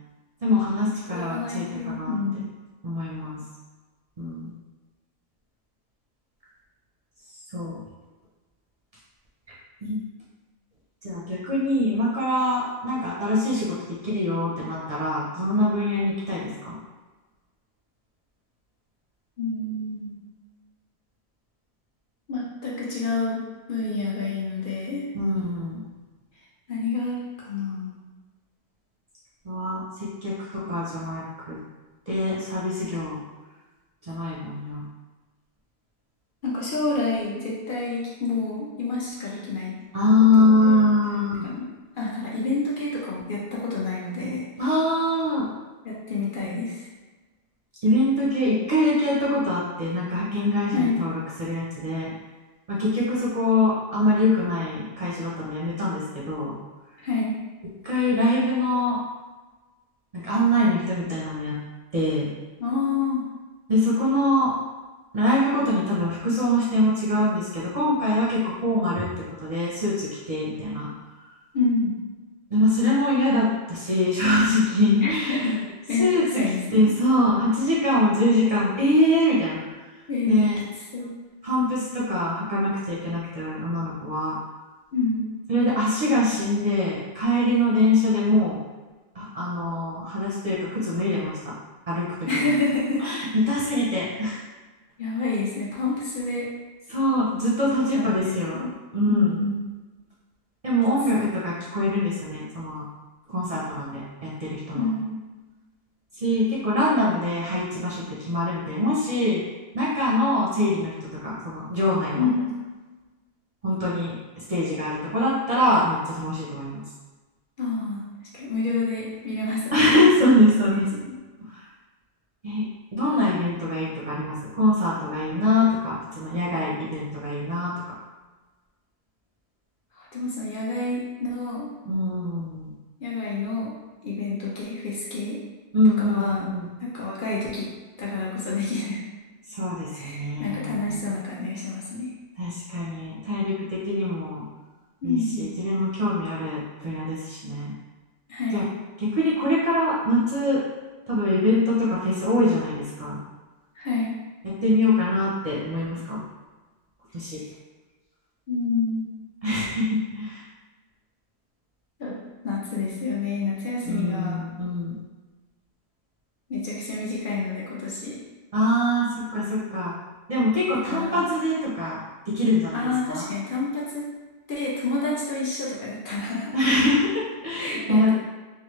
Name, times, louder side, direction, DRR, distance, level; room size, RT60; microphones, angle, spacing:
voice 1, 0.4-2.1 2.8-3.4 4.2-4.5 7.5-7.8 9.8-10.0 11.0-13.7 14.0-16.7 25.1-25.9 29.4-31.6 32.1-33.2 34.0-34.8 39.9-41.5 44.6-45.5 47.8-52.1 52.7-56.5 57.8-59.0 60.1-61.5 61.9-62.3 63.7-64.5 65.1-69.1 69.4-70.9 72.5-75.6 76.0-76.4 76.7-79.6 80.3-80.6 81.4-84.4 85.5-88.6 89.1-91.4 91.9-92.0 92.3-92.5 93.0-94.4 96.9-98.7 98.9-99.4 100.6-102.8 103.3-104.9 106.2-109.4 109.7-110.9 111.2-112.3 113.6-114.1 114.5-116.8 119.7-120.9 121.5-121.6 122.4-122.6 122.9-127.7 131.9-132.7 135.7-136.7 139.5-141.0 142.4-144.4 145.0-147.7 148.5-148.6 149.0-150.6 151.1-153.2 154.4-156.2 157.1-157.4 159.4-160.4 163.9-165.0 168.5-169.1 169.3-169.9 170.3-172.0 172.3-173.3 176.5-178.1, left 1 dB, 40° right, -6 dB, 0.6 m, -23 dB
voice 2, 1.1-2.5 19.4-20.2 22.3-23.4 23.7-25.1 26.7-28.0 36.4-39.7 40.3-40.8 41.2-41.6 42.0-44.4 45.8-46.8 50.7-51.0 57.0-57.3 62.6-63.3 71.5-72.0 75.0-75.5 75.9-76.8 80.1-80.5 80.9-81.1 84.9-85.4 92.3-93.1 95.0-96.5 97.9-98.7 99.1-99.5 101.1-101.2 104.7-105.1 112.1-112.6 117.6-118.1 118.3-120.1 120.6-121.1 130.0-131.7 133.0-133.7 134.0-135.4 136.1-136.4 136.8-137.7 138.0-139.0 139.9-142.1 145.0-145.6 148.3-148.7 153.8-154.1 158.5-159.1 162.0-162.2 162.4-164.4 166.5-168.2 170.8-171.3 172.7-174.1 174.5-176.5 177.6-178.1, left 3 dB, 55° left, -5 dB, 0.9 m, -28 dB
3.2 x 2.3 x 3.0 m, 1.3 s
omnidirectional pair, 1.1 m